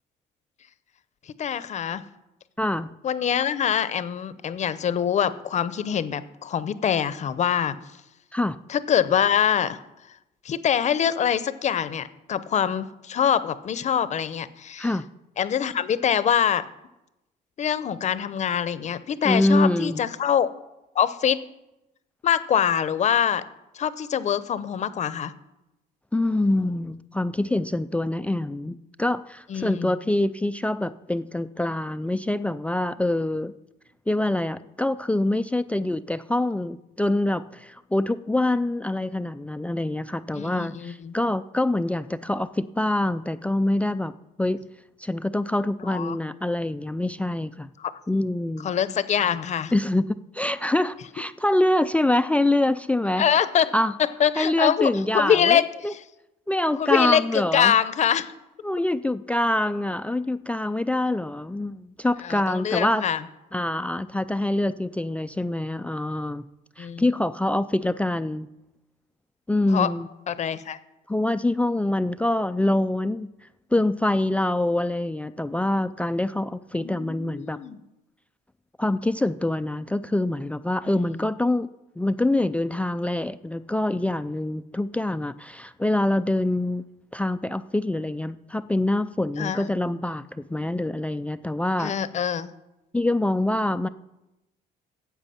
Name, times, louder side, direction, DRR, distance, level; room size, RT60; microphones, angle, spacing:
voice 1, 1.4-2.0 3.0-7.8 8.7-9.8 10.4-15.0 15.4-16.6 17.6-20.5 20.9-21.4 22.2-23.4 23.7-25.3 29.5-29.9 40.4-41.2 45.9-46.2 47.8-47.9 48.6-49.7 53.2-53.7 54.2-56.0 56.8-58.3 62.2-63.2 66.8-67.0 69.7-69.9 70.3-70.8 76.7-77.8 89.4-89.7 91.8-92.5, left 8 dB, 45° left, 15 dB, 0.7 m, -24 dB
voice 2, 2.6-2.9 8.3-8.6 14.8-15.0 19.2-20.0 26.1-33.5 34.1-44.1 44.4-44.6 45.0-47.7 48.1-48.7 49.7-53.3 53.7-53.9 54.4-55.9 56.5-57.7 58.6-63.0 63.5-66.5 66.8-68.5 69.5-70.1 71.1-73.3 73.7-77.6 78.8-81.7 82.0-86.9 87.1-91.9 92.9-93.9, left 1 dB, 10° left, 14 dB, 0.3 m, -25 dB
13.0 x 8.0 x 5.7 m, 0.93 s
cardioid pair, 110°, 17 cm